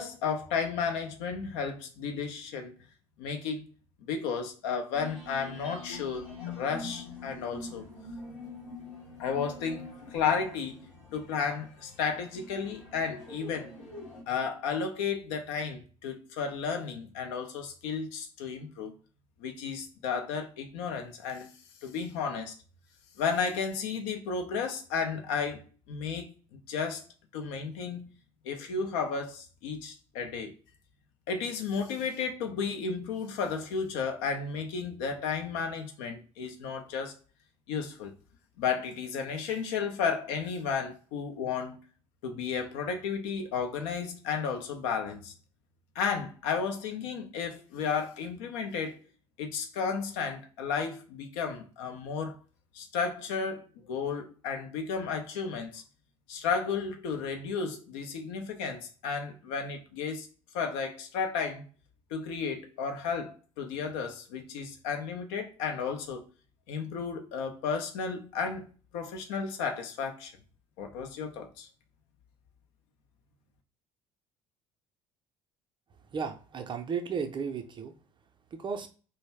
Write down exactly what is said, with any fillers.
of time management helps the decision making because uh, when I'm not sure, rush and also I was think clarity to plan strategically and even uh, allocate the time to for learning and also skills to improve, which is the other ignorance. And to be honest, when I can see the progress and I make just to maintain a few hours each a day, it is motivated to be improved for the future and making the time management is not just useful, but it is an essential for anyone who want to be a productivity organized and also balanced. And I was thinking if we are implemented, its constant life become a more structured goal and become achievements struggle to reduce the significance and when it gets for the extra time to create or help to the others which is unlimited and also improved uh, personal and professional satisfaction. What was your thoughts? Yeah, I completely agree with you because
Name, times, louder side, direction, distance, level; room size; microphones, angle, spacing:
voice 1, 0.0-2.7 3.2-3.6 4.1-7.8 9.2-10.8 11.1-13.7 14.3-18.9 19.4-21.5 21.8-22.5 23.2-27.1 27.3-28.1 28.4-30.5 31.3-37.1 37.7-38.1 38.6-41.8 42.2-45.3 46.0-49.0 49.4-52.4 52.7-55.8 56.3-60.3 60.5-61.6 62.1-66.2 66.7-68.6 68.9-70.3 70.8-71.7, left 6 dB, 60° left, 0.6 m, -33 dB
sound 1, 4.9-14.2, left 3 dB, 80° left, 0.9 m, -45 dB
voice 2, 76.0-77.9 78.5-78.9, right 6 dB, 30° right, 0.5 m, -34 dB
2.2 x 2.0 x 3.3 m
figure-of-eight pair, 55°, 17 cm